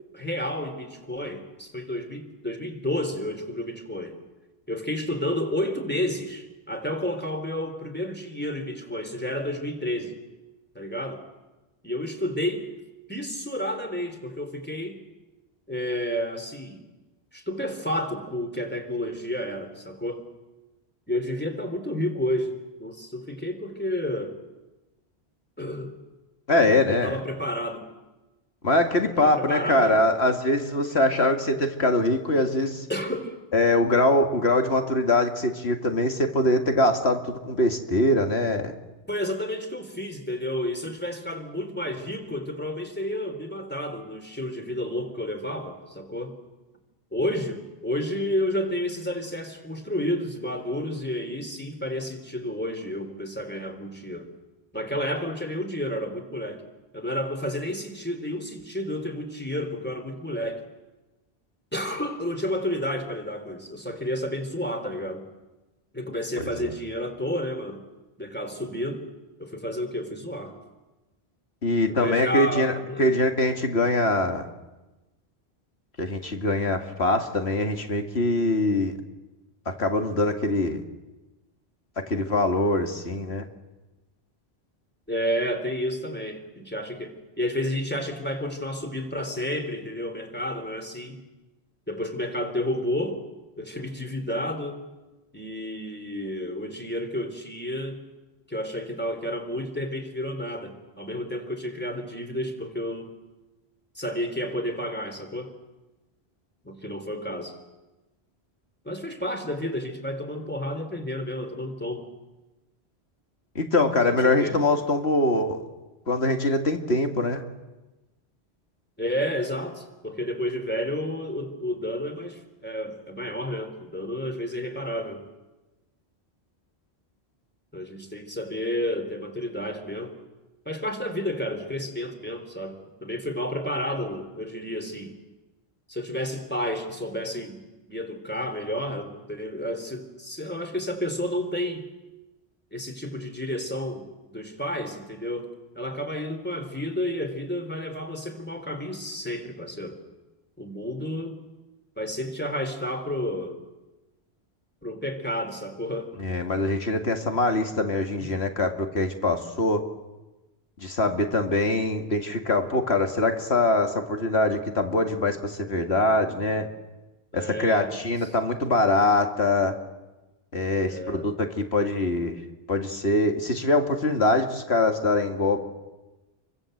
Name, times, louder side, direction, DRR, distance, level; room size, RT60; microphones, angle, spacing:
voice 1, 0.1-4.2 4.7-10.2 10.8-11.2 11.8-12.7 13.1-15.0 15.7-16.8 17.3-20.3 21.1-22.5 22.8-24.4 25.6-25.9 26.9-27.9 29.2-30.0 32.9-33.4 39.1-46.4 47.1-54.3 54.7-56.6 56.9-60.6 61.7-65.3 65.9-67.8 68.2-69.1 69.4-70.6 71.9-73.1 85.1-91.2 91.9-93.2 93.6-94.8 95.3-98.0 98.5-103.1 104.0-105.6 106.6-107.5 108.9-112.1 114.1-114.6 119.0-125.2 127.7-130.1 130.7-135.1 135.9-137.6 137.9-141.8 142.7-150.0 150.6-151.4 152.0-153.6 154.8-156.1 167.3-167.9 170.8-171.3, left 1 dB, 10° left, 6 dB, 3.7 m, -31 dB
voice 2, 26.5-27.2 28.6-32.9 33.5-38.7 66.4-66.7 71.6-72.7 73.0-74.5 76.0-78.9 79.7-80.8 82.1-83.5 113.6-115.6 116.1-117.4 156.2-159.8 160.8-166.7 167.3-169.8 170.5-172.3 172.7-175.6, left 2 dB, 75° left, 5 dB, 2.4 m, -23 dB
28.5 x 24.0 x 8.0 m, 1.1 s
omnidirectional pair, 1.1 m